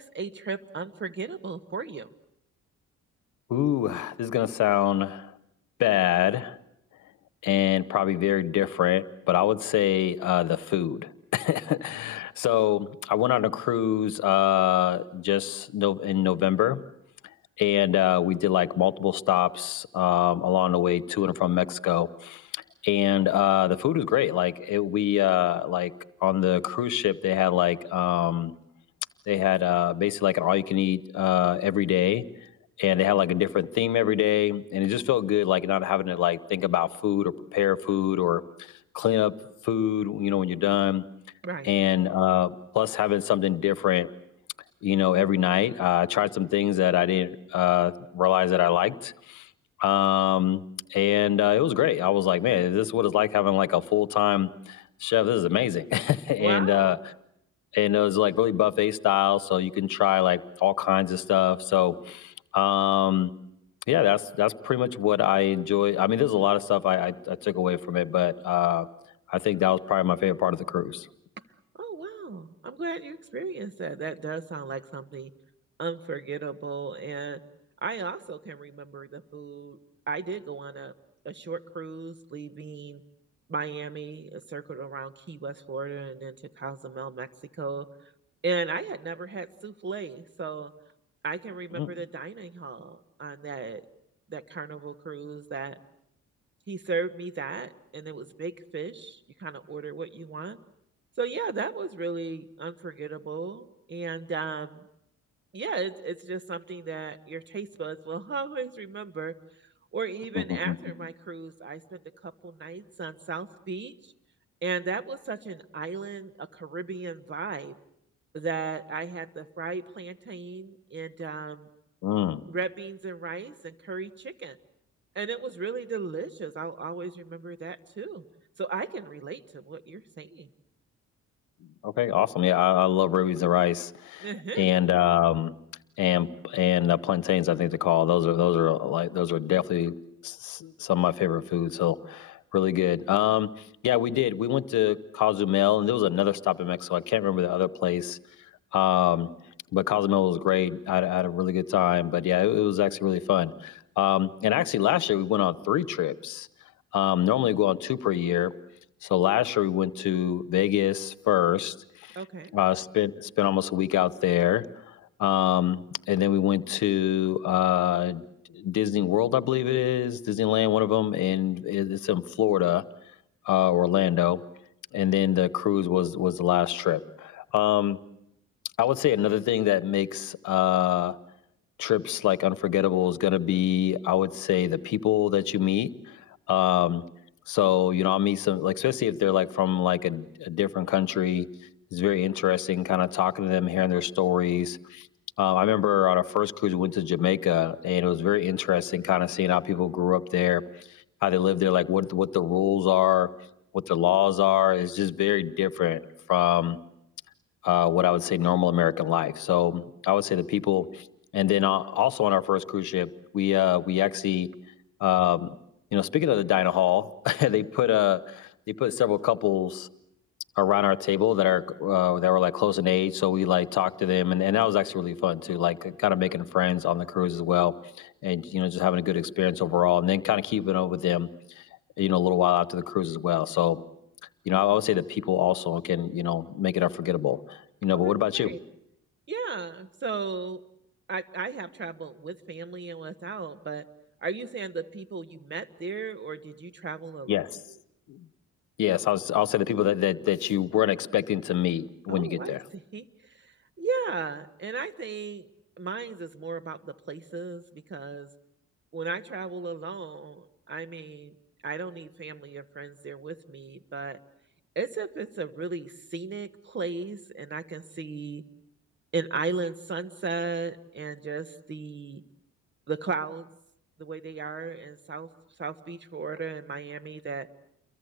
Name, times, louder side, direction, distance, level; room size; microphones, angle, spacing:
voice 1, 0.0-2.1 41.4-41.8 56.4-57.0 71.8-75.3 75.8-77.4 77.8-79.8 80.1-80.9 81.2-83.0 83.5-87.3 87.6-87.9 88.4-90.7 91.2-93.8 94.3-95.8 96.7-100.6 101.2-104.9 105.5-109.3 109.9-114.1 114.6-117.8 118.3-121.7 122.5-124.6 125.1-128.2 128.6-130.5 134.2-134.7 162.1-162.5 237.9-238.6 239.3-240.6 241.1-243.8 244.2-247.3 252.1-253.1 253.4-255.5 255.8-258.3 258.9-261.3 261.6-264.2 264.7-268.4 269.1-272.2 272.9-273.5 274.0-275.3 275.6-277.5, right 4 dB, 35° right, 1.4 m, -35 dB
voice 2, 3.5-5.3 5.8-6.6 7.4-16.8 17.6-25.9 26.2-28.5 29.3-32.2 32.8-38.4 38.9-39.3 39.6-41.0 41.6-44.1 44.8-49.5 49.8-50.6 50.9-57.0 57.7-63.3 63.9-68.9 69.3-71.1 91.7-91.9 110.3-110.8 122.0-122.4 131.8-134.3 134.6-135.5 136.0-139.9 140.2-143.5 143.8-148.2 148.7-149.3 149.7-156.5 156.9-158.5 159.0-161.7 162.0-162.2 162.5-164.6 165.2-168.2 168.5-172.8 173.5-174.4 174.9-178.0 178.8-181.2 181.8-186.2 186.5-187.0 187.5-191.5 191.9-195.1 195.4-200.6 201.2-203.3 203.7-206.0 206.3-206.8 207.6-211.1 211.3-214.5 215.0-215.5 215.9-219.9 220.6-231.3 232.0-233.8 234.5-238.5 247.3-247.5 248.1-248.2 248.8-252.6, left 13 dB, 75° left, 1.0 m, -24 dB
29.0 x 23.0 x 8.2 m
cardioid pair, 90°, 30 cm